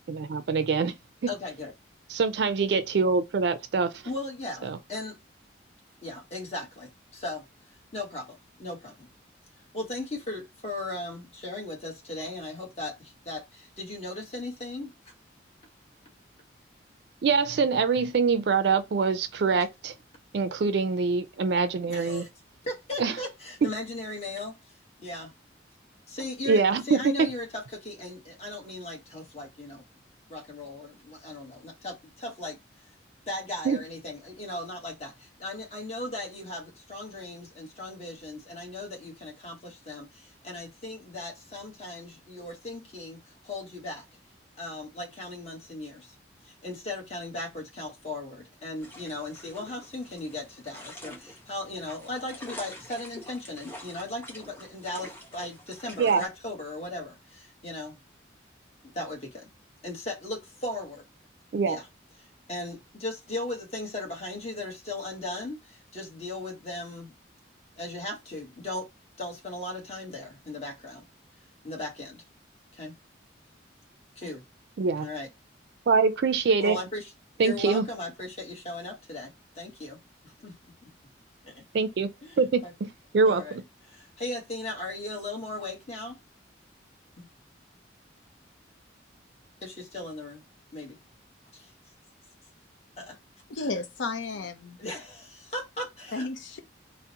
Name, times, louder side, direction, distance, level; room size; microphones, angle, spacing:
voice 1, 0.1-0.9 2.1-4.0 4.6-4.8 17.2-19.9 20.3-22.2 23.0-23.2 23.6-23.7 26.5-27.3 33.7-33.8 56.0-56.2 61.5-61.8 74.8-75.1 75.9-76.8 77.4-77.8 81.7-82.1 82.4-82.9 83.1-83.6, right 4 dB, 60° right, 0.4 m, -24 dB
voice 2, 1.3-1.7 4.0-5.2 6.0-7.4 7.9-9.1 9.7-14.9 21.9-22.3 22.6-24.6 25.0-25.3 26.1-29.8 30.3-32.6 33.3-44.0 44.6-46.1 46.4-58.0 58.9-59.5 59.8-61.0 61.7-61.8 62.5-67.1 67.8-68.9 69.2-71.0 71.6-72.2 72.7-73.0 74.2-74.4 75.0-75.3 76.6-77.1 77.4-80.0 80.2-80.6 80.8-80.9 81.4-81.6 82.2-82.7 83.2-83.6 83.9-86.2 87.2-87.3 89.6-90.4 90.7-91.0 91.5-91.7 93.0-93.2 94.8-96.3, left 2 dB, 35° left, 1.1 m, -37 dB
sound 1, 48.8-56.3, left 1 dB, 10° left, 0.9 m, -47 dB
voice 3, 93.5-94.8 96.1-96.6, left 3 dB, 85° left, 0.6 m, -33 dB
3.6 x 2.1 x 2.7 m
head